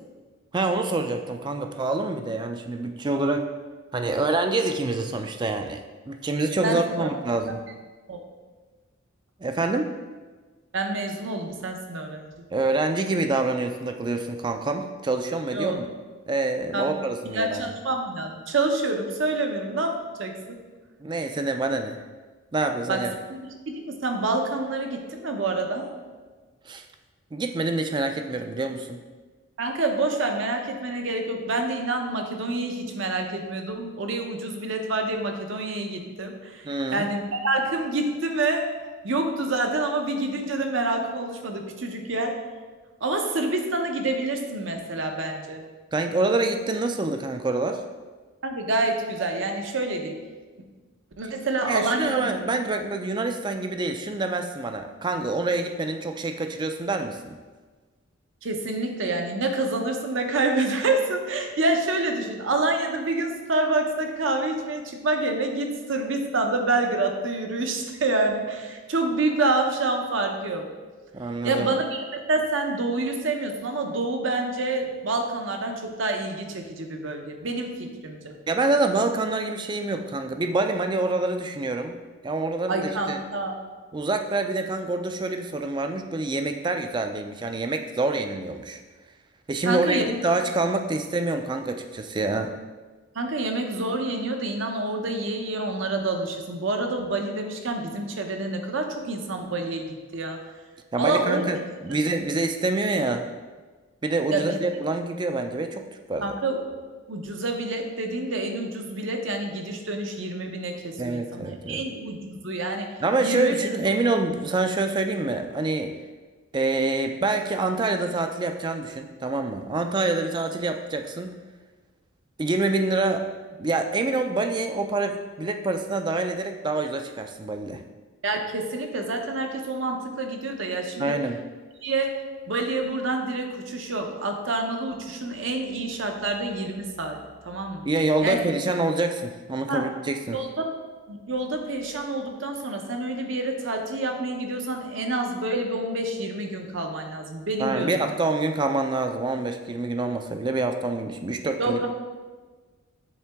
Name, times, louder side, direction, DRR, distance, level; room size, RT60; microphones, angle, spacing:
voice 1, 0.5-3.5 3.9-5.8 6.1-7.6 9.4-9.9 12.5-15.9 16.3-17.7 21.0-22.0 22.5-23.1 26.7-26.8 27.3-29.0 36.6-37.1 45.9-47.8 51.6-57.3 71.1-71.7 78.5-81.9 82.2-83.2 83.9-88.8 89.5-92.5 100.9-101.6 101.8-103.3 104.0-105.8 106.1-106.3 111.0-111.8 113.0-115.9 116.5-121.3 122.4-123.2 123.6-127.8 131.0-131.4 137.9-140.4 147.6-151.8, right 2 dB, 20° right, 7 dB, 0.3 m, -26 dB
voice 2, 6.6-7.1 8.1-8.2 10.7-12.3 15.5-15.8 16.7-20.6 22.9-25.9 29.6-36.7 36.9-38.6 39.0-42.4 43.0-45.6 48.4-50.2 51.2-52.3 58.4-70.7 71.4-78.4 82.7-83.6 89.6-90.1 93.1-100.4 101.0-101.5 104.3-104.6 106.2-106.6 107.1-112.9 113.2-113.5 128.2-131.2 131.8-137.2 137.5-137.9 138.2-138.5 139.7-139.8 140.3-140.7 141.1-148.2 151.6-151.9, right 2 dB, 65° right, 4 dB, 0.7 m, -27 dB
7.2 x 3.7 x 3.5 m, 1.4 s
head